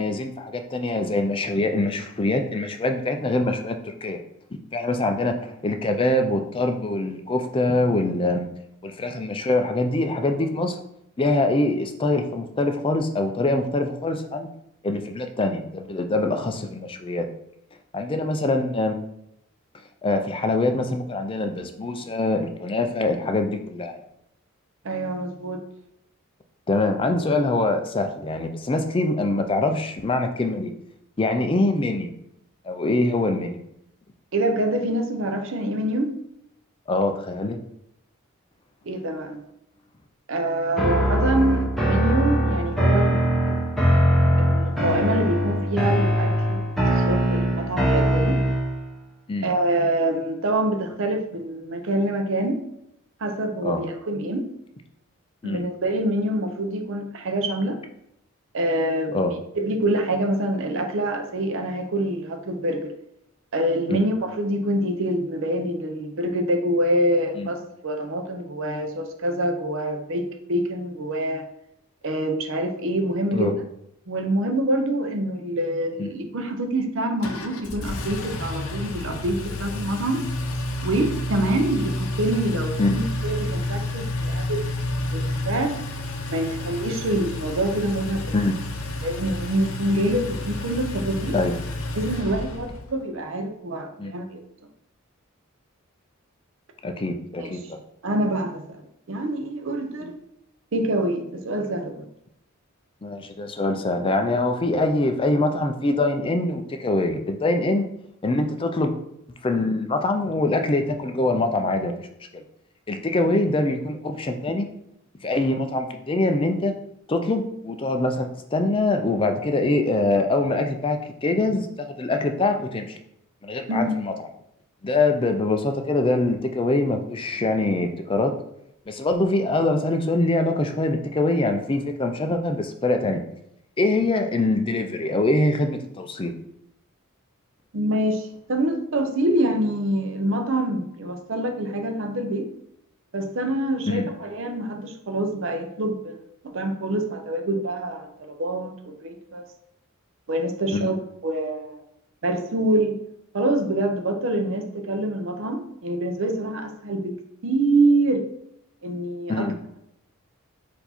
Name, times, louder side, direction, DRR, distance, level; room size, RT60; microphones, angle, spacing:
voice 1, 0.0-4.2 4.7-8.5 8.8-10.8 11.2-14.5 14.8-17.3 17.9-19.0 20.0-24.0 26.7-30.7 31.2-32.1 32.6-33.6 36.9-37.6 40.8-40.9 49.3-49.5 53.6-53.8 55.4-55.6 59.1-59.3 63.9-64.1 67.4-67.5 73.3-73.5 76.0-76.1 82.8-83.0 88.3-88.6 91.3-91.6 94.0-94.2 96.8-97.8 103.0-107.9 108.2-108.9 109.4-112.1 112.3-112.4 112.9-114.7 115.2-116.8 117.1-121.7 122.0-123.0 123.4-124.1 124.8-128.3 128.9-133.2 133.8-136.3 143.9-144.1 150.7-150.9 159.3-159.5, left 2 dB, 25° left, 6 dB, 0.4 m, -24 dB
voice 2, 24.8-25.6 34.3-36.1 38.9-39.4 40.3-43.6 44.4-48.4 49.4-52.6 53.2-54.4 55.4-57.8 58.5-59.3 59.5-62.9 63.5-71.5 72.0-73.5 74.1-80.2 80.8-84.6 85.0-85.8 86.3-88.4 89.0-91.4 91.9-94.4 97.4-97.5 98.0-100.1 100.7-102.0 123.7-124.0 137.7-142.5 143.1-146.2 146.4-149.4 150.3-151.0 151.2-151.8 152.2-153.0 153.3-157.1 157.4-158.3 158.8-159.5, right 1 dB, 60° right, 6 dB, 0.6 m, -25 dB
sound 1, 40.8-48.8, equal, ahead, 0.7 m, -21 dB
Engine, 77.2-92.9, left 1 dB, 70° left, 0.6 m, -30 dB
4.4 x 2.7 x 4.2 m, 0.78 s
head